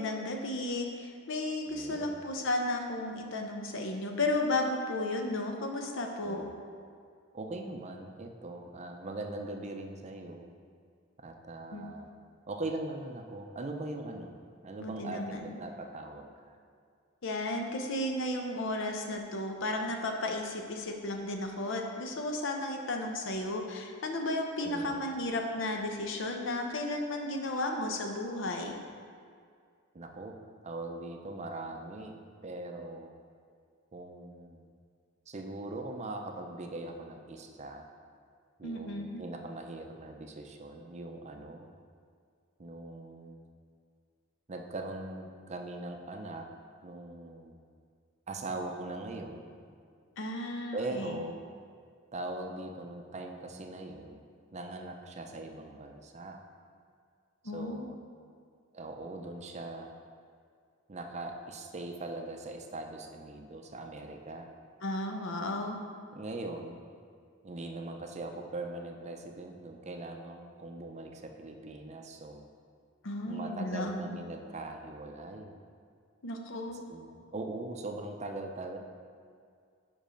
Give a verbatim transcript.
Ng gabi. May gusto lang po sana akong itanong sa inyo, pero bago po yun 'no, kamusta po? Okey naman, eto, ah, magandang gabi rin sa'yo at, ah, Mm. okey lang naman ako. Ano ba yung ano, ano bang Buti ating naman. pagpapatawag? 'Yan, kasi ngayong oras na 'to parang napapaisip-isip lang din ako at gusto ko sanang itanong sa'yo, ano ba yung Hmm, pinakamahirap na desisyon na kailanman ginawa mo sa buhay? naku, tawag dito, marami. Pero kung siguro kung makakapagbigay ako ng isa, yung Mm. pinakamahirap na desisyon yung ano, nung nagkaroon kami ng anak nung asawa ko na ngayon. Ah, Pero okey. tawag dito, nung time kasi na yun, nanganak siya sa ibang bansa. So, Oh, oo, dun siya naka-stay talaga sa Estados Unidos, sa Amerika. ah, wow. Ngayon, hindi naman kasi ako permanent resident dun, kailangan kong bumalik sa Pilipinas. So, Ah, matagal na kami nagkahiwalay. naku. Oo, sobrang tagal-tagal.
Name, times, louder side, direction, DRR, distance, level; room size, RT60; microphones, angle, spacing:
voice 1, 0.0-6.4 11.7-11.9 14.8-15.6 17.2-28.8 38.6-39.2 50.2-51.2 57.4-57.9 64.8-65.8 73.0-74.1 76.2-76.8, left 2 dB, 65° left, 3 dB, 0.7 m, -34 dB
voice 2, 1.7-2.2 6.2-6.5 7.3-10.5 11.2-12.1 12.5-14.3 14.6-16.6 24.6-25.0 29.9-30.4 30.6-32.1 32.4-33.1 33.9-34.7 35.3-37.9 38.6-41.7 42.6-43.5 44.5-46.5 46.8-47.6 48.3-49.6 50.7-51.4 52.1-54.2 54.5-56.4 57.5-58.0 58.7-59.9 60.9-64.5 66.1-66.8 67.4-72.4 73.3-75.6 76.7-78.8, right 2 dB, 35° right, 3 dB, 0.5 m, -41 dB
5.4 x 5.2 x 5.1 m, 2.2 s
head